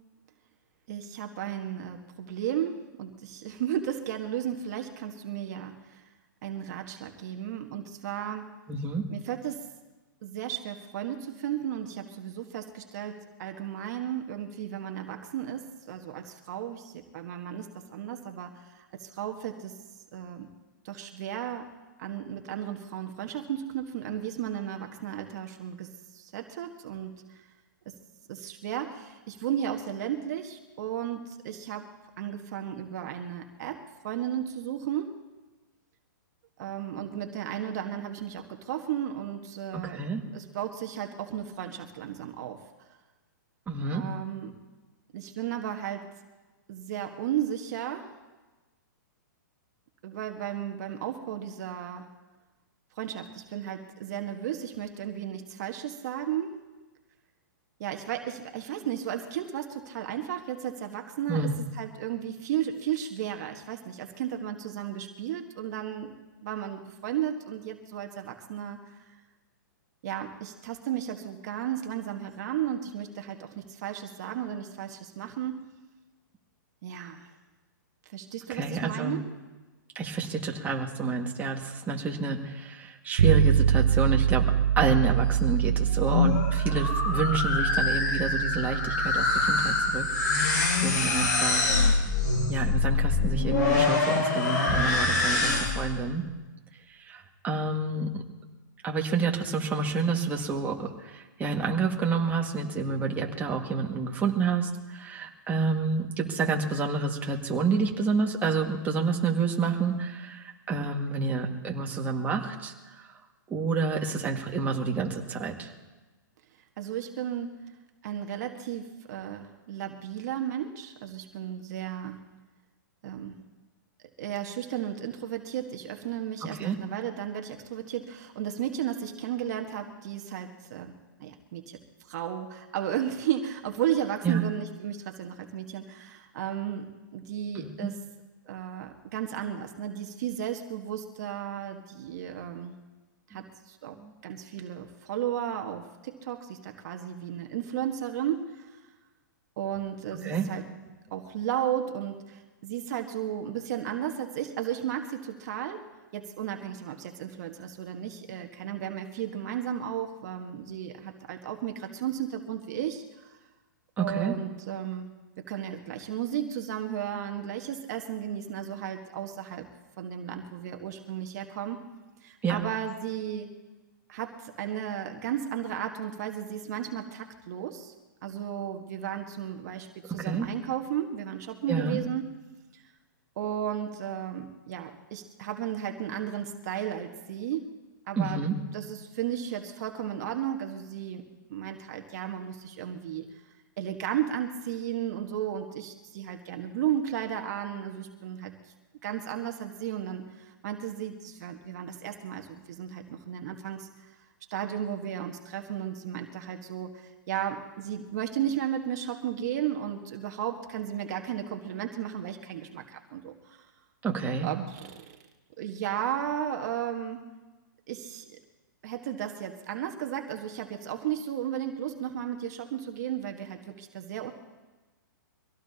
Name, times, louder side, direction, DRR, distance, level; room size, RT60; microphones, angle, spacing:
voice 1, 0.9-6.0 6.4-8.5 9.1-9.7 10.2-19.8 20.1-20.5 20.8-21.7 22.0-27.4 27.8-27.9 28.3-31.9 32.2-35.1 36.6-40.0 40.3-42.6 43.9-44.5 45.1-46.1 46.7-48.1 50.0-52.1 53.0-56.6 57.8-61.5 61.8-66.1 66.4-68.9 70.0-75.7 76.8-77.3 78.1-79.3 116.8-117.6 118.0-122.2 123.0-123.4 124.2-131.8 132.1-136.9 137.1-138.0 138.5-142.7 143.3-144.0 144.2-148.8 149.6-150.6 151.1-155.8 156.1-163.4 164.0-165.1 165.4-169.7 170.0-171.8 172.2-173.5 174.1-177.9 178.2-182.3 182.7-182.8 183.4-187.7 188.1-188.5 188.7-193.3 193.8-198.5 199.0-204.1 204.5-213.6 214.4-215.2 215.6-217.2 217.9-218.2 218.8-224.3, right 10 dB, 55° right, 3 dB, 1.5 m, -34 dB
voice 2, 8.7-9.1 39.7-40.2 43.7-44.0 61.3-61.6 78.5-79.2 80.0-90.1 90.5-91.8 92.5-96.2 97.0-98.2 98.8-113.1 113.5-115.7 126.6-126.8 134.2-134.4 137.6-137.9 143.3-143.4 144.0-144.1 150.2-150.5 164.0-164.3 172.4-172.6 180.2-180.5 181.7-182.0 188.2-188.6 214.0-214.5, right 4 dB, 15° right, 0 dB, 1.9 m, -29 dB
sound 1, 83.2-92.1, right 8 dB, 85° right, 0.4 m, -26 dB
sound 2, 85.9-96.0, left 3 dB, 60° left, 6.4 m, -25 dB
24.5 x 17.0 x 2.9 m, 1.2 s
hypercardioid pair, 130°, 11 cm